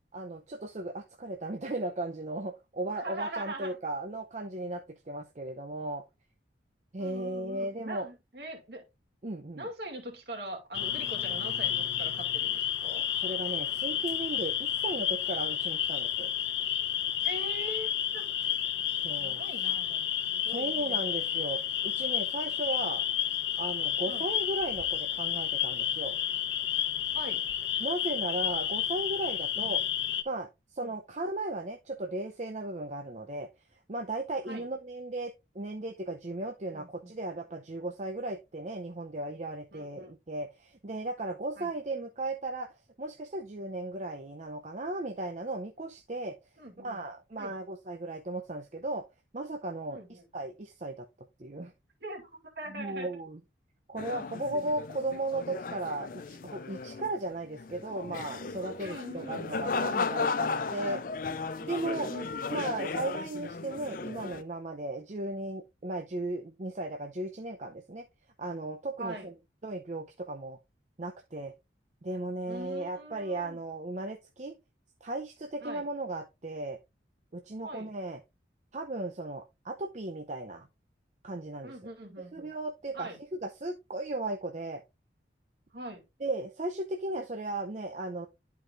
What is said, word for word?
あの、ちょっとすぐ、あ、疲れたみたいな感じの、おば、おばちゃんというか、の感じになってきてますけれども。うんへえ、うんうん。な、でも、え、で、うんうん。何歳の時から、あの、グリコちゃんが何歳の時から飼ってるんですか？それがね、推定年齢いっさいの時からうちに来たんです。ええー、そう。長いな、じゃあ。すごいそうなんですね。よ。うちね、最初は、あの、5はい。歳ぐらいの子で考えてたんですよ。はい。なぜなら、ごさいぐらいだうん。と、まあ、その、買う前はね、ちょっと冷静な部分があるので、まあ、大体はい。犬の年齢、年齢っていうか寿命っていうのは、こっちうんうん。ではやっぱじゅうごさいぐらいってね、日本では入れられていうんうん。て、で、だからはい。ごさいで迎えたら、もしかしたらじゅうねんぐらいなのかな、みたいなのを見越して、うんうん。まあ、まあ、はい。ごさいぐらいと思ってたんですけど、まさかの1うんうん。歳、いっさいだったっていう。もう、これはほぼほぼ子供の時から一、ほ一からじゃないですけど、まあ、育てる必要があるのかなと思ったので、でも、まあ、幸いにしてね、今の今までじゅうに、まあ、じゅうにさいだからじゅういちねんかんですね。あの、特にはい。ひどい病気とかもなくて、でもうね、やっぱりあーん。の、生まれつき、体質的なもはい。のがあって、うちの子はい。ね、多分その、アトピーみたいな感じなんですね。うんうんうん皮膚うん。病っていうか、はい。皮膚がすっごい弱い子で、はい。で、最終的にはそれはね、あの、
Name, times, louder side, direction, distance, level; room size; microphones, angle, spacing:
voice 1, 0.1-6.0 6.9-8.1 9.2-9.7 13.2-16.3 19.0-19.4 20.5-23.0 23.6-26.2 27.8-29.8 30.3-30.5 30.7-33.5 33.9-46.4 46.8-49.0 49.3-51.0 51.4-51.7 52.7-53.4 53.9-61.0 61.6-62.1 62.5-68.0 68.4-69.3 69.6-70.6 71.0-71.5 72.0-74.6 75.0-76.8 77.3-78.2 78.7-80.7 81.2-81.7 82.3-84.8 86.2-88.3, right 2 dB, 40° right, 0.6 m, -36 dB
voice 2, 2.9-3.8 7.0-8.8 9.6-13.1 17.2-18.3 19.2-21.6 24.1-24.2 27.1-27.4 29.6-29.8 30.8-30.9 34.5-34.6 36.7-37.1 39.7-40.1 41.6-41.7 46.6-47.0 47.4-47.5 49.9-50.2 52.0-53.1 58.8-59.5 61.8-62.3 69.0-69.3 72.5-73.6 75.6-75.9 77.6-77.9 81.6-82.5 82.9-83.2 85.7-86.0, right 1 dB, 60° right, 2.3 m, -42 dB
sound 1, 10.7-30.2, left 10 dB, 75° left, 0.8 m, -31 dB
sound 2, 54.0-64.4, left 4 dB, 45° left, 0.4 m, -35 dB
11.0 x 4.7 x 2.5 m
head